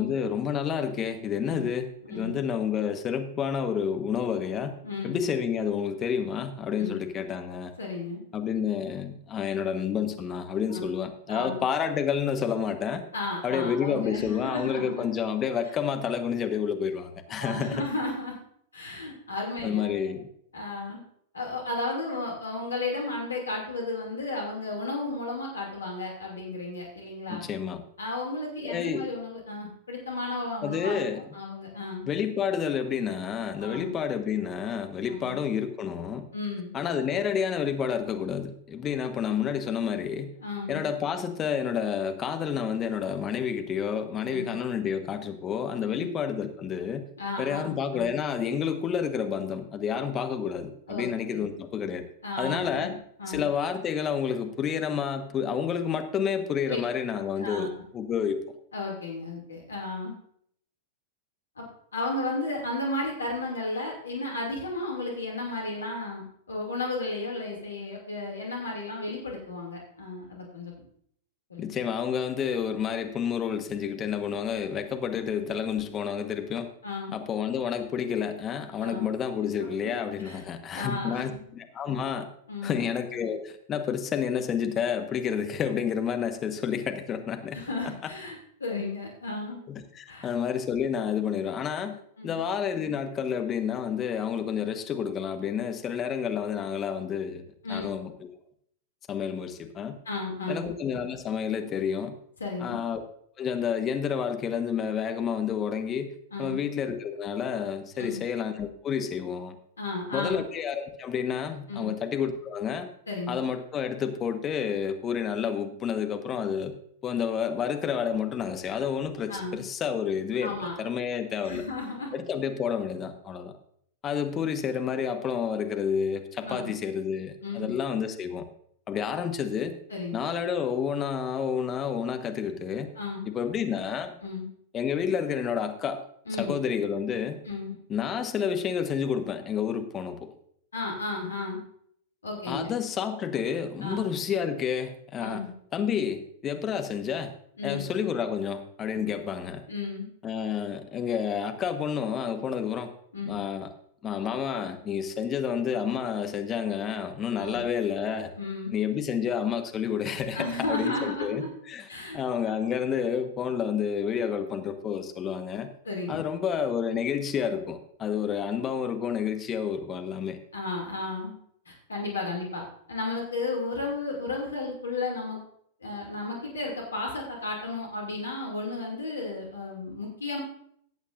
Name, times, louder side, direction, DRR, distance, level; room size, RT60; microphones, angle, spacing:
voice 1, 0.0-4.8 5.0-7.7 8.3-13.0 13.4-17.8 19.6-20.3 27.3-27.8 28.6-29.1 30.6-31.2 32.1-36.3 36.7-40.4 40.7-47.1 47.4-52.1 52.4-53.0 53.3-58.4 71.6-76.7 77.1-82.3 82.6-87.9 89.7-98.3 99.1-100.0 100.5-102.2 102.6-103.0 103.4-109.5 110.1-112.9 113.3-116.7 117.0-121.7 122.1-123.5 124.0-128.5 128.9-129.7 130.1-132.9 133.2-134.1 134.7-136.0 136.4-137.4 137.9-140.3 142.5-145.5 145.7-147.3 147.6-149.6 150.2-152.9 153.2-153.7 154.0-158.3 158.7-161.4 161.7-161.8 162.1-165.7 166.1-170.4, left 7 dB, 30° left, 6 dB, 1.3 m, -30 dB
voice 2, 4.8-5.2 6.8-6.9 7.8-8.2 10.7-10.9 11.3-11.6 13.1-15.1 17.4-18.4 18.7-20.0 20.5-21.0 21.3-27.5 28.0-32.1 33.6-33.9 35.1-35.4 36.3-36.7 40.4-40.9 44.2-44.5 45.9-46.1 47.2-48.2 50.9-51.5 52.2-53.5 56.7-56.8 57.4-57.7 58.7-60.1 61.6-61.7 61.9-70.7 71.5-71.7 76.8-77.1 78.8-79.1 80.2-80.4 80.7-81.4 82.5-82.8 87.5-89.6 90.1-90.3 92.2-92.4 97.6-97.9 100.0-100.7 102.4-102.8 106.3-106.6 108.0-108.2 109.8-110.4 111.7-111.9 113.1-113.4 119.3-119.6 120.4-120.8 121.4-122.1 126.4-126.7 127.4-127.7 129.9-130.2 133.0-133.2 134.2-134.5 136.3-136.5 137.4-137.8 140.7-141.6 142.2-142.7 143.8-144.0 145.2-145.5 147.6-147.8 148.9-149.0 149.7-150.1 153.1-153.4 157.3-157.6 158.4-158.7 160.3-161.5 161.9-162.2 165.8-166.2 170.5-171.3 171.7-172.6 172.9-175.4 175.8-180.4, left 3 dB, 85° left, -1 dB, 2.5 m, -33 dB
18.0 x 8.1 x 2.6 m, 0.66 s
figure-of-eight pair, 100°, 0 cm